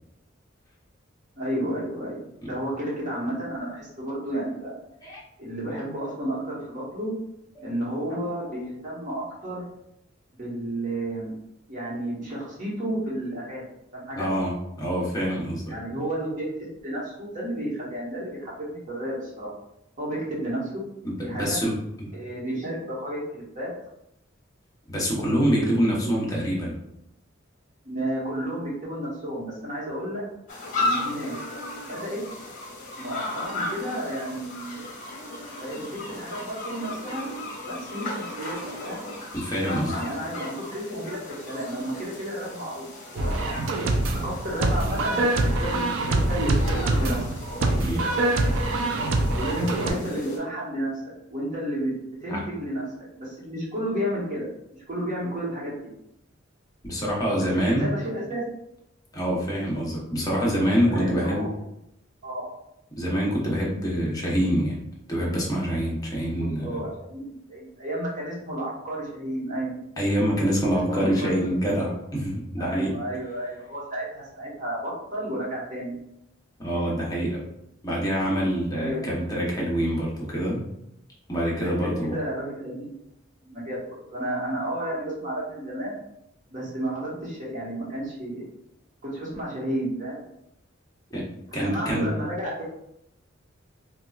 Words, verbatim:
ايوه ايوه ايوه، ده هو كده كده عامة. انا بحس برضو يعني ده اللي بحبه اصلا اكتر في بابلو، ان هو بيهتم اكتر بال يعني بشخصيته في الاغاني، فاهم حاجة؟ اه اه فاهم قصدك. يعني هو اللي بيكتب لنفسه، ده اللي بيخلي يعني ده اللي بيحببني في الراب الصراحة. هو بيكتب لنفسه، دي ب- بس حاجة. إيه، بيشارك بقايا الكليبات. بس كلهم بيكتبوا لنفسهم تقريبا. ما كلهم بيكتبوا لنفسهم، بس انا عايز اقول لك ان في ناس بدأت مؤخرا كده يعني بقت بتكتب حاجات اكتر من نفسها، بس مش شخصيتها، فاهم؟ فاهم قصدك. يعني انا عايز المفروض لسه جاي لك في الكلام، هم كده كده الراب معروف، ثقافة الراب عامة لازم تكون انت اللي بتلحن لنفسك، ولازم تكون انت اللي بتلحن لنفسك، وانت اللي بت- بتنتج لنفسك، بس مش كله بيعمل كده، مش كله بيعمل كل الحاجات دي. بصراحة بس ده زمان. يبقى شيء اساسي. اه فاهم قصدك. بصراحة زمان كنت لان بحب. هو اه زمان كنت بحب شاهين، يعني كنت بحب اسمع شاهين شاهين آه، اوبا شاهين، شاهين ايام ما كان اسمه العبقري شاهين، ايوه. ايام ما كان اسمه العبقري شاهين جدع. ده حقيقي. ايوه ايوه ايوه، هو ساعتها ساعتها بطل ورجع تاني. اه ده حقيقة. بعديها عمل آه، ايوه، كام تراك حلوين برضو كده. وبعد كده كده برضو. كده الراجل ده ليه مجال برضه. انا انا اه يعني بسمع راب من زمان، بس ما حضرتش يعني ما كانش كنتش بسمع شاهين، فاهم؟ كان كان سمعته كان لما رجع تاني.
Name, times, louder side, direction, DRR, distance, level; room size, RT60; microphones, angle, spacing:
voice 1, 1.4-2.2 2.4-4.8 5.4-7.1 7.6-9.6 10.3-11.3 11.7-14.3 15.7-19.5 20.0-20.8 21.1-21.6 22.1-23.7 25.5-26.2 27.8-30.2 30.8-31.4 31.9-32.2 33.0-34.9 35.6-37.3 37.7-39.0 39.8-42.9 43.1-43.8 44.0-46.5 46.8-47.2 49.3-50.9 51.3-51.9 52.2-52.8 53.2-54.5 54.9-55.8 57.4-58.6 60.9-61.5 62.2-62.5 66.4-69.7 70.7-71.7 72.6-76.0 78.7-79.1 81.5-82.9 83.4-86.0 86.5-88.5 89.0-90.2 91.6-92.6, right 1 dB, 40° right, -5 dB, 1.1 m, -32 dB
voice 2, 14.2-14.5 14.8-15.7 21.0-21.7 22.0-22.1 24.9-26.8 39.3-39.9 47.7-48.0 52.3-52.4 56.8-57.9 59.1-61.5 62.9-66.7 70.0-72.9 76.6-77.4 77.8-80.6 81.3-82.1 91.1-91.2 91.5-92.0, equal, 20° left, -4 dB, 0.9 m, -26 dB
sound 1, 30.5-50.4, left 2 dB, 45° left, 1.0 m, -35 dB
sound 2, 43.2-49.9, right 2 dB, 80° right, 0.4 m, -24 dB
4.3 x 2.3 x 2.3 m, 0.80 s
head